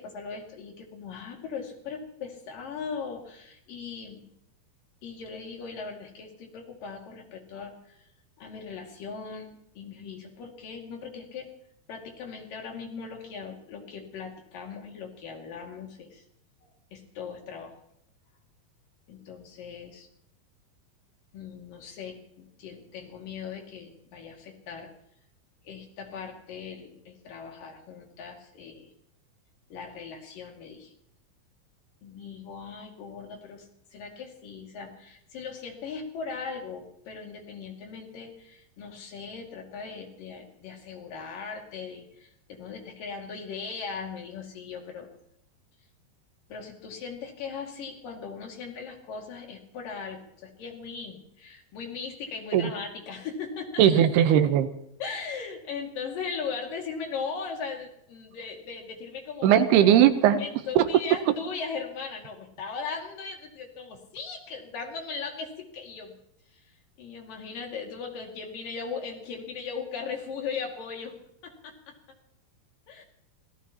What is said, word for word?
pasa lo esto. Y que como, ah, pero es súper pesado. Y, y yo le digo, y la verdad es que estoy preocupada con respecto a, a mi relación. Y me dice, ¿por qué? No, porque es que prácticamente ahora mismo lo que, lo que platicamos y lo que hablamos es, es todo es trabajo. Entonces, no sé, tengo miedo de que vaya a afectar esta parte, el, el trabajar juntas, eh, la relación, le dije. Y me dijo, ay, gorda, pero ¿será que sí? O sea, si lo sientes es por algo, pero independientemente, no sé, trata de, de, de asegurarte, de, de no estés creando ideas. Me dijo, sí, yo, pero, pero si tú sientes que es así, cuando uno siente las cosas es por algo. O sea, es que es muy, muy mística y muy dramática. Entonces, en lugar de decirme no, o sea, de, de decirme como... Mentirita. Son ideas tuyas, hermana. No, me estaba dando, como sí, que, dándome la que sí, que yo... Y imagínate, tú, ¿en quién vine yo, en quién vine yo a buscar refugio y apoyo?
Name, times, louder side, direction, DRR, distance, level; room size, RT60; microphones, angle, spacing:
voice 1, 0.0-4.2 5.0-8.1 8.4-11.5 11.9-16.2 16.6-17.8 19.1-20.1 21.3-24.9 25.6-28.9 29.7-30.9 32.0-45.1 46.5-53.9 55.0-60.0 60.4-66.2 66.5-71.1 71.4-71.9 72.9-73.0, left 5 dB, 60° left, 1 dB, 3.8 m, -39 dB
voice 2, 53.8-54.7 59.4-60.4 60.8-60.9, right 10 dB, 85° right, 9 dB, 2.9 m, -19 dB
26.5 x 17.5 x 2.9 m, 0.76 s
omnidirectional pair, 4.5 m